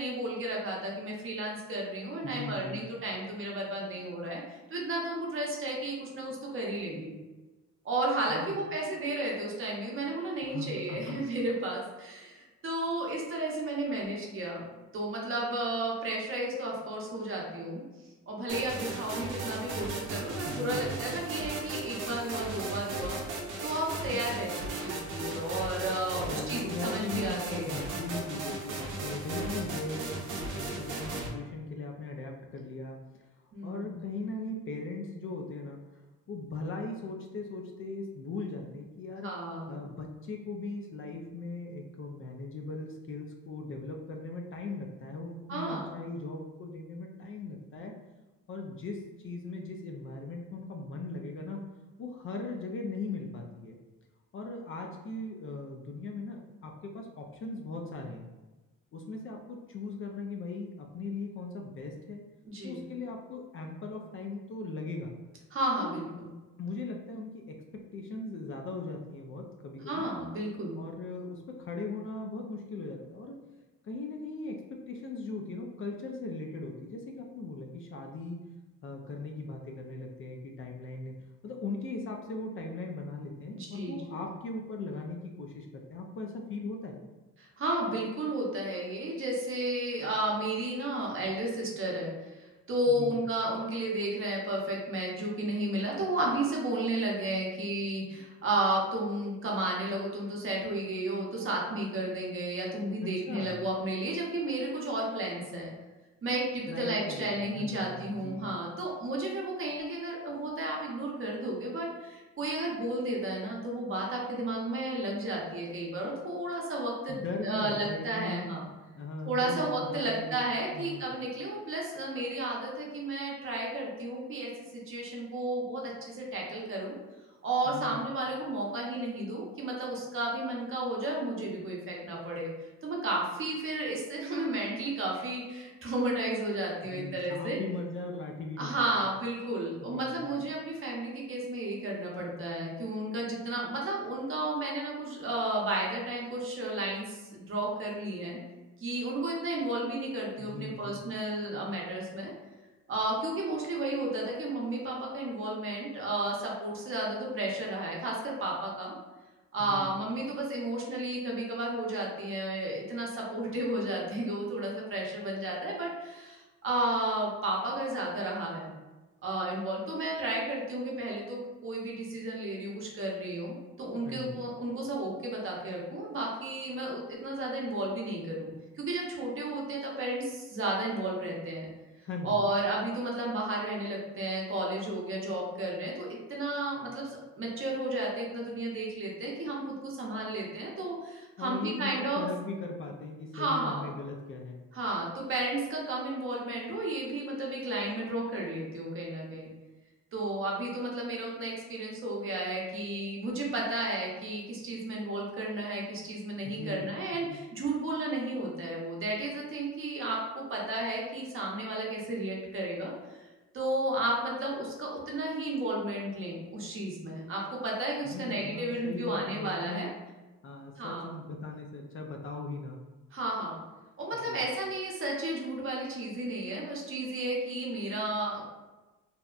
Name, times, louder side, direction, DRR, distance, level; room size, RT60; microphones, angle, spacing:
voice 1, 0.0-7.1 7.8-14.6 14.9-17.8 18.3-23.2 23.6-27.8 33.5-33.9 39.2-39.9 45.5-45.9 62.5-62.8 65.5-66.3 69.9-70.8 83.5-84.2 87.4-105.7 106.2-118.7 119.2-126.9 127.4-132.5 132.8-137.6 138.6-148.4 148.8-152.3 152.9-159.0 159.5-168.7 169.2-181.7 182.2-192.2 193.3-193.9 194.7-199.5 200.1-212.9 213.5-219.9 220.8-221.1 223.1-223.6 224.0-228.4, right 1 dB, 45° right, -2 dB, 0.7 m, -33 dB
voice 2, 2.2-2.8 8.3-8.6 10.4-11.2 20.4-21.1 26.2-33.0 33.6-35.8 36.3-39.3 39.7-47.9 48.5-51.6 52.0-53.8 54.3-58.3 58.9-62.2 62.6-65.1 65.8-66.0 66.6-67.6 67.9-70.1 70.8-73.4 73.8-74.6 74.9-78.4 78.8-81.1 81.4-87.0 92.9-93.2 103.0-103.6 106.7-108.5 117.1-118.5 118.9-120.4 120.7-121.1 127.7-128.0 136.8-139.1 139.8-140.5 150.4-151.0 159.6-159.9 174.1-174.4 182.0-182.4 191.4-194.6 206.4-206.8 207.3-207.4 218.0-219.8 220.4-222.8 224.3-224.4, left 3 dB, 45° left, 2 dB, 0.4 m, -39 dB
sound 1, 18.5-31.3, right 2 dB, 80° right, 0.6 m, -37 dB
2.8 x 2.1 x 2.4 m, 1.1 s
cardioid pair, 90°, 30 cm